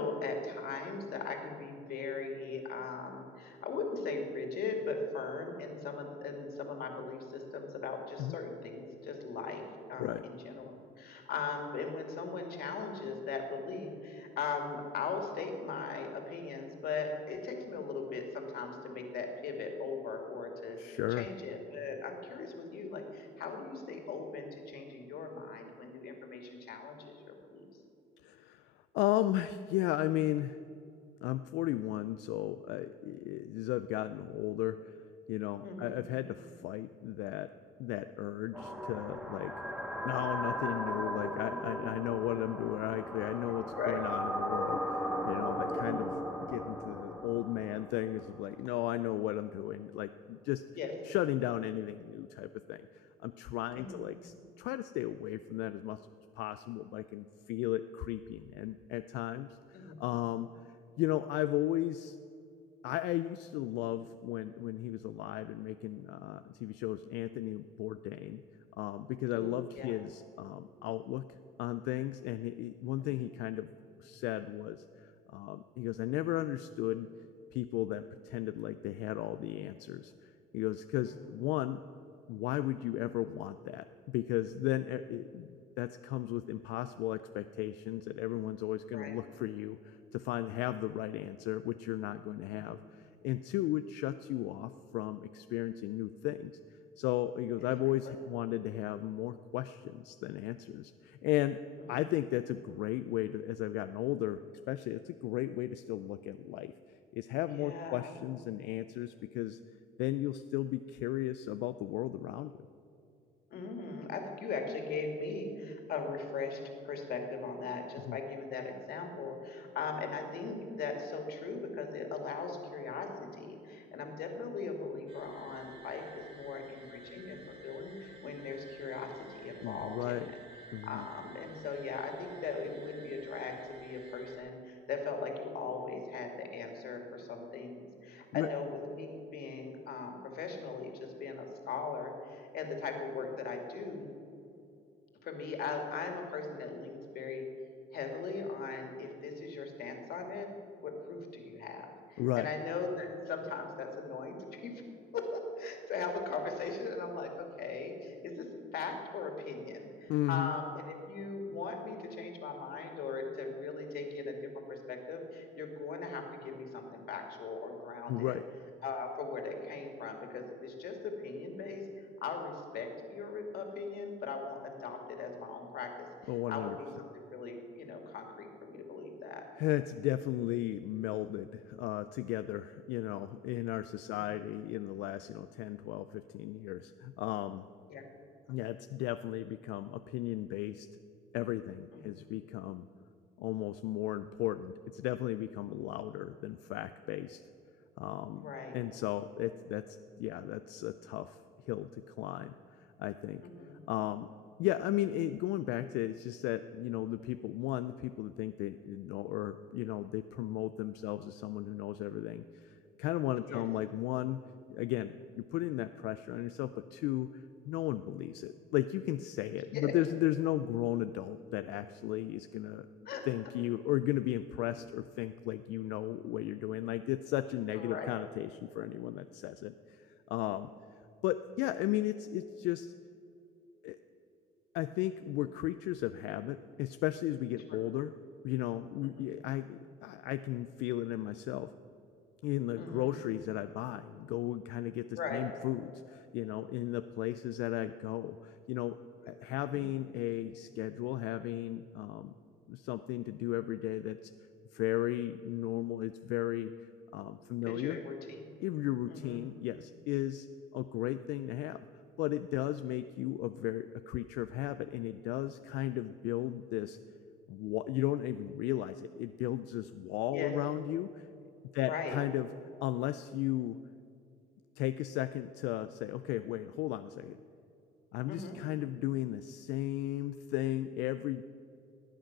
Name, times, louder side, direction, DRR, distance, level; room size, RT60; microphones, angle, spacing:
voice 1, 0.0-27.6 35.6-36.0 43.8-44.0 45.7-46.0 50.8-50.9 53.7-54.0 59.7-59.9 69.3-69.9 73.0-73.3 81.1-81.3 88.9-89.1 92.5-92.6 97.6-97.7 98.0-98.1 101.8-102.0 107.5-108.1 113.5-130.4 130.8-144.1 145.2-147.5 147.9-150.5 150.8-154.8 155.1-168.4 168.8-179.5 184.1-184.3 187.9-188.1 191.9-192.1 198.3-198.8 203.4-203.8 213.3-213.6 219.7-219.9 223.1-223.3 227.7-228.1 237.7-237.8 239.0-239.3 242.8-243.1 245.1-245.5 249.2-249.3 249.6-249.8 257.6-258.5 259.1-259.4 270.3-270.5 271.8-272.2 278.3-278.6, left 5 dB, 65° left, 3 dB, 2.5 m, -39 dB
voice 2, 20.8-21.3 28.2-30.6 31.2-35.0 35.3-37.5 37.8-39.5 40.0-50.7 51.0-56.0 56.4-60.5 61.0-62.2 62.8-68.4 68.8-73.7 74.0-77.1 77.5-81.8 82.3-85.5 85.8-96.5 97.0-101.6 101.9-106.7 107.1-109.6 110.0-112.5 118.1-118.2 129.6-130.3 130.7-131.1 138.3-138.5 152.2-152.5 160.1-160.5 168.1-168.4 176.3-176.8 179.6-187.7 188.5-190.9 191.3-192.9 193.4-197.4 198.0-198.5 198.7-201.4 201.7-203.4 203.9-204.3 204.6-214.4 214.7-222.9 223.3-230.7 231.2-232.9 233.8-234.0 234.7-238.1 238.4-241.7 242.4-249.0 249.3-252.3 252.7-254.3 254.7-258.0 258.6-260.5 260.7-261.8 262.2-267.0 267.5-271.3 271.7-272.5 272.8-273.8 274.8-277.4 278.1-281.4, left 15 dB, 85° left, 11 dB, 0.4 m, -35 dB
sound 1, 38.5-48.7, equal, 5° right, 1.4 m, -37 dB
sound 2, 125.1-134.4, right 3 dB, 30° right, 2.4 m, -55 dB
19.0 x 9.1 x 6.0 m, 2.5 s
cardioid pair, 110°, 17 cm